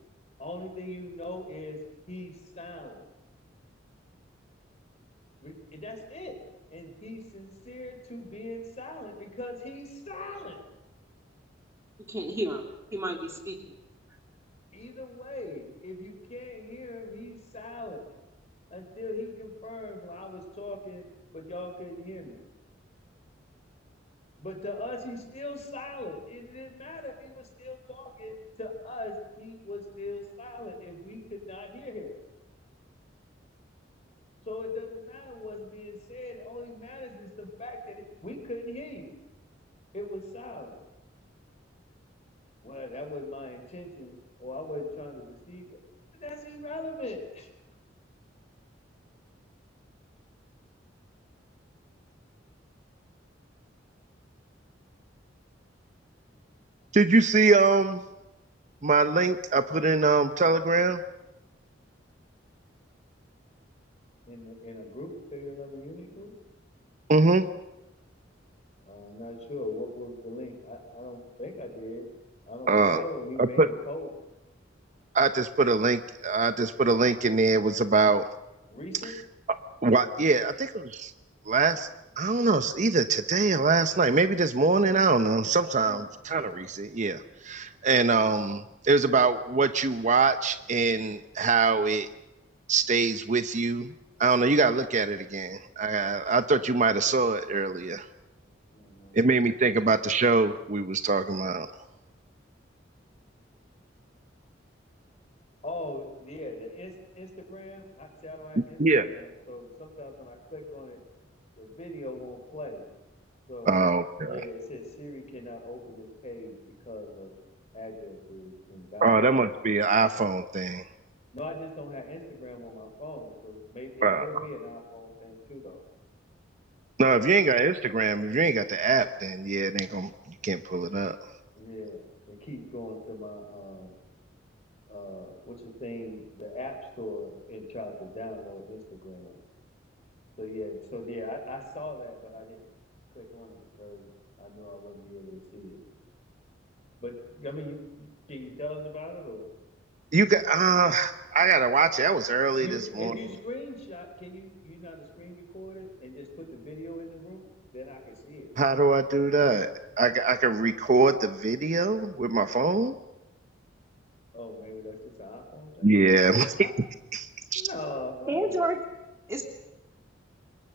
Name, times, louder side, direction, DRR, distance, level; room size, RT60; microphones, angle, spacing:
voice 1, 0.4-1.8 2.1-3.0 5.4-6.4 6.7-10.6 13.3-13.4 14.7-18.2 18.7-21.0 21.3-22.4 24.4-32.1 34.4-39.1 39.9-40.8 42.6-45.8 46.1-47.5 64.3-66.3 68.8-72.1 72.5-74.1 78.7-79.2 85.8-86.1 98.7-99.2 105.6-111.0 111.6-112.8 113.5-113.8 114.2-116.6 116.8-117.3 117.7-119.2 121.3-125.8 127.1-127.3 131.6-134.0 134.9-139.4 140.4-142.6 143.1-144.1 144.4-145.8 147.0-149.5 152.6-158.5 164.3-166.0 166.6-166.7 167.5-168.7, left 1 dB, 35° left, 4 dB, 4.9 m, -40 dB
voice 2, 12.1-12.6 12.9-13.5 168.3-168.8 169.3-169.4, right 1 dB, 15° right, 3 dB, 2.9 m, -29 dB
voice 3, 56.9-58.0 58.8-61.0 67.1-67.4 72.7-73.0 73.4-73.7 75.1-78.2 79.8-81.1 81.5-81.9 82.2-92.1 92.7-93.9 94.2-98.1 99.1-101.7 108.8-109.1 113.7-114.4 119.0-120.8 124.0-124.3 127.0-130.1 130.4-131.2 150.1-153.2 158.6-159.7 160.0-162.9 165.8-166.5 167.1-167.6, right 3 dB, 40° right, 10 dB, 0.8 m, -23 dB
27.0 x 23.0 x 6.7 m, 0.97 s
head